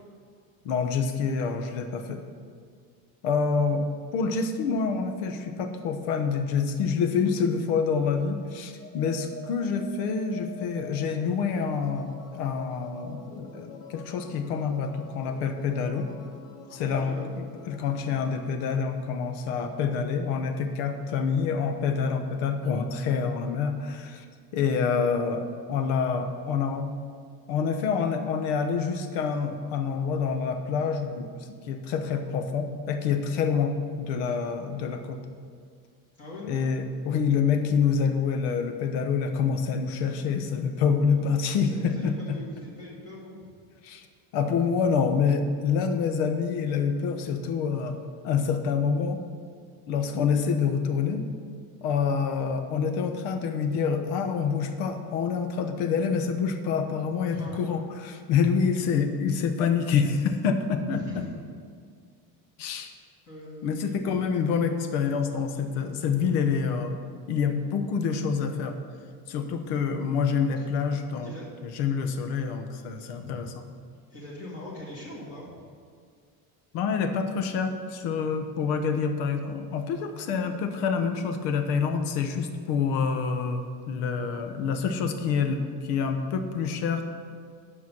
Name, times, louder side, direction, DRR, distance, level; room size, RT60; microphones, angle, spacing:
voice 1, 0.6-2.2 3.2-3.9 4.1-16.1 16.7-24.2 24.5-26.9 27.5-35.2 36.5-42.4 43.8-44.0 44.3-48.0 48.2-49.2 49.9-51.3 51.8-61.2 62.6-62.9 63.6-67.0 67.3-68.8 69.3-71.3 71.6-73.6 76.7-87.0, left 6 dB, 70° left, 7 dB, 1.1 m, -27 dB
sound 1, 8.7-18.5, left 2 dB, 50° left, 1.9 m, -45 dB
voice 2, 16.7-17.3 36.1-36.5 41.5-43.5 51.9-52.1 57.3-57.7 60.9-61.4 63.3-64.0 70.6-70.7 71.2-71.5 73.1-73.5 74.1-75.6, left 1 dB, 35° left, -5 dB, 2.1 m, -42 dB
10.0 x 5.8 x 6.1 m, 2.1 s
cardioid pair, 155°, 43 cm